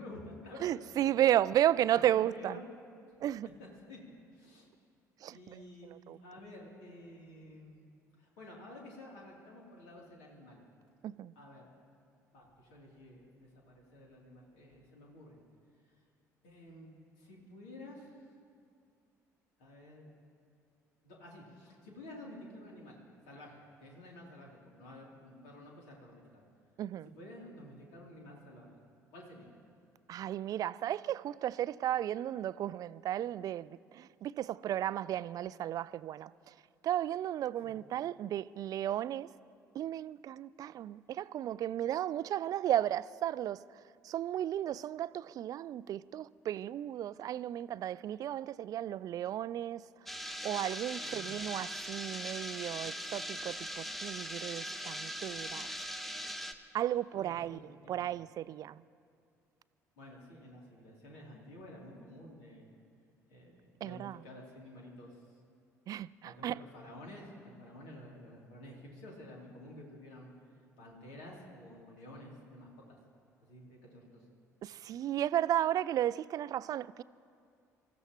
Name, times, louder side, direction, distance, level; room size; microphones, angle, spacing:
voice 1, 0.0-1.0 1.9-2.7 3.4-4.0 4.3-4.7 5.3-5.9 6.2-7.8 8.2-10.6 11.3-11.7 12.3-15.4 16.4-18.2 19.6-20.1 21.0-23.0 23.2-26.4 27.0-28.7 29.1-29.5 37.6-37.7 51.0-51.4 57.1-58.0 60.0-62.7 63.3-65.2 66.2-70.3 70.8-73.0 73.4-74.2, left 1 dB, 65° left, 3.2 m, -51 dB
voice 2, 0.6-2.6 3.2-3.5 5.2-5.4 5.9-6.2 11.0-11.3 26.8-27.1 30.1-36.5 36.8-39.3 39.7-43.6 44.0-49.8 50.4-55.7 56.7-57.6 57.9-58.8 63.8-64.2 65.9-66.6 74.6-77.0, right 12 dB, 45° right, 0.4 m, -34 dB
sound 1, 50.1-56.5, equal, ahead, 1.0 m, -40 dB
26.0 x 14.5 x 3.1 m
figure-of-eight pair, 50°, 9 cm